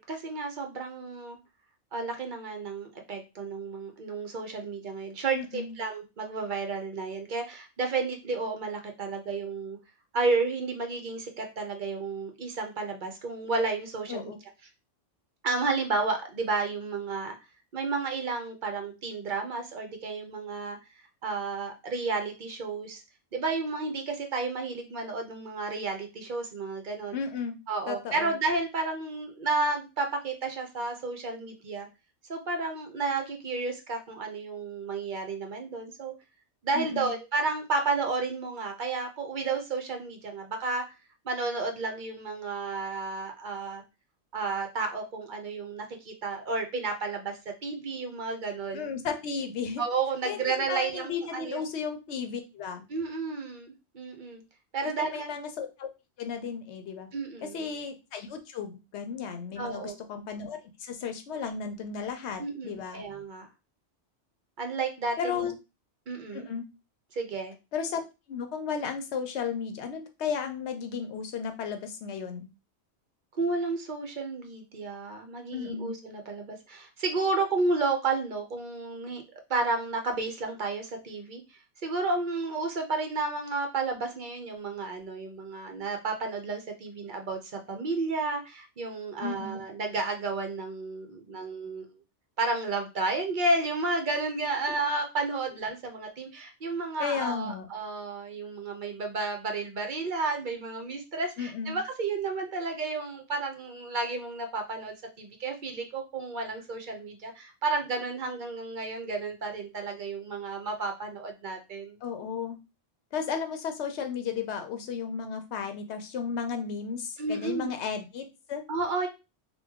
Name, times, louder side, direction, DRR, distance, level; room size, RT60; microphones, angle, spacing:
voice 1, 0.0-1.4 1.9-9.8 10.1-14.3 15.4-17.4 17.7-23.0 23.3-27.2 27.7-31.9 32.3-36.1 36.6-40.8 41.2-43.8 44.3-49.0 49.8-51.7 52.9-54.4 54.7-55.3 57.1-57.7 59.6-60.0 62.4-63.5 64.6-65.5 66.1-66.5 67.1-67.5 73.4-79.2 79.5-81.4 81.8-91.9 92.4-112.0 117.2-117.7 118.7-119.1, right 3 dB, 55° right, 4 dB, 0.7 m, -32 dB
voice 2, 5.3-5.8 14.1-14.4 27.1-27.5 27.9-28.3 36.7-37.1 48.7-49.8 50.2-50.4 50.7-52.8 54.8-55.9 56.2-57.1 57.4-63.1 65.2-65.5 66.3-66.7 67.7-68.0 68.3-72.5 75.5-76.0 89.2-89.6 97.0-97.7 101.4-101.8 112.0-112.6 113.1-118.6, left 6 dB, 75° left, 7 dB, 0.9 m, -34 dB
3.0 x 2.2 x 3.5 m, 0.27 s
omnidirectional pair, 1.2 m